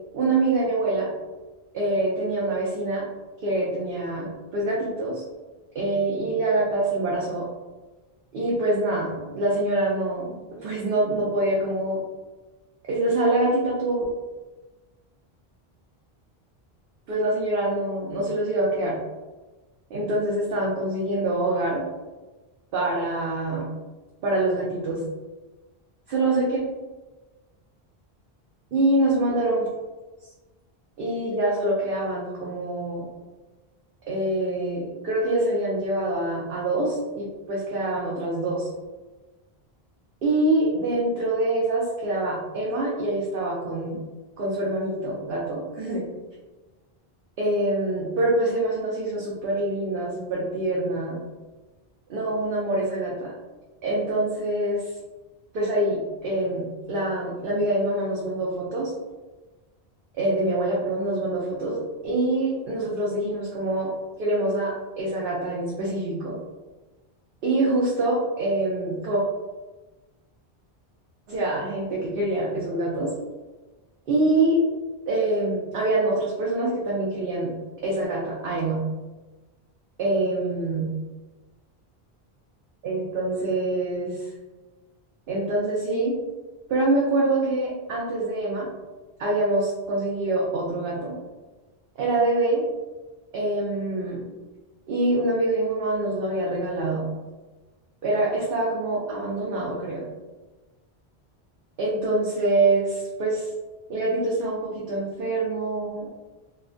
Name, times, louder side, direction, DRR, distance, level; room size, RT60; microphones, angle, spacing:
voice 1, 0.1-1.1 1.7-3.1 3.4-5.2 5.7-7.5 8.3-12.0 12.9-14.0 17.1-19.0 19.9-21.9 22.7-23.7 24.2-25.0 26.1-26.6 28.7-29.7 31.0-33.1 34.1-38.7 40.2-44.0 44.4-46.1 47.4-51.2 52.1-53.3 53.8-54.9 55.5-58.9 60.2-63.9 64.2-66.4 67.4-69.2 71.3-73.1 74.1-74.6 75.1-77.5 77.8-78.8 80.0-80.9 82.8-84.2 85.3-86.2 86.7-88.7 89.2-91.2 92.0-92.6 93.3-94.2 94.9-97.1 98.0-100.1 101.8-103.5 103.9-106.1, right 2 dB, 65° right, -5 dB, 0.7 m, -25 dB
2.4 x 2.1 x 2.4 m, 1.2 s
omnidirectional pair, 1.1 m